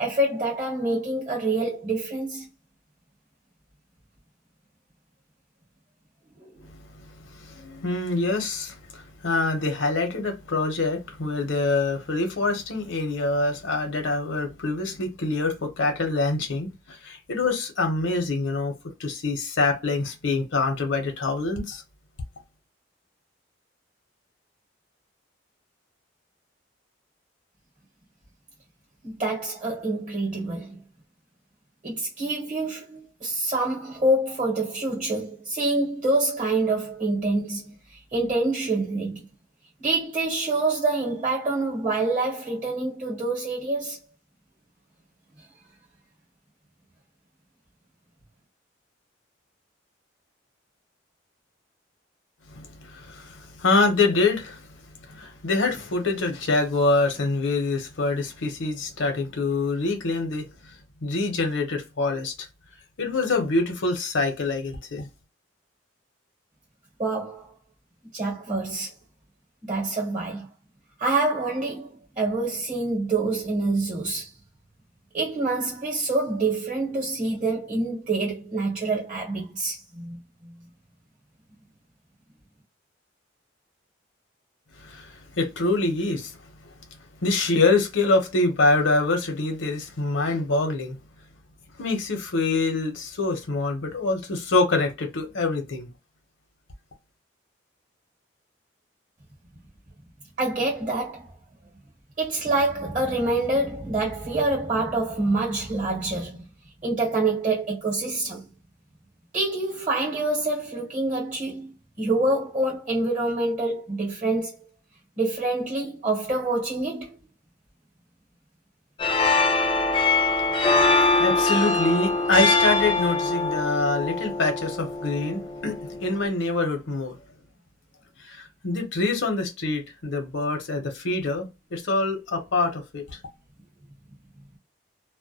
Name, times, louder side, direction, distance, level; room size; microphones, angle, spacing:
voice 1, 0.0-2.5 6.4-6.7 29.0-30.8 31.8-39.3 39.8-44.0 67.0-67.5 68.1-68.9 69.7-70.5 71.0-74.3 75.1-80.6 100.4-101.3 102.2-106.5 106.8-108.5 109.3-114.6 115.2-117.2, right 2 dB, 35° right, 0.9 m, -26 dB
voice 2, 7.2-21.8 52.5-54.7 55.1-60.7 61.0-62.5 63.0-65.1 84.8-86.5 87.2-91.0 91.8-95.9 120.7-127.2 128.2-133.2, left 3 dB, 80° left, 0.7 m, -25 dB
sound 1, 119.0-126.3, left 3 dB, 25° left, 0.3 m, -23 dB
2.1 x 2.1 x 2.7 m
head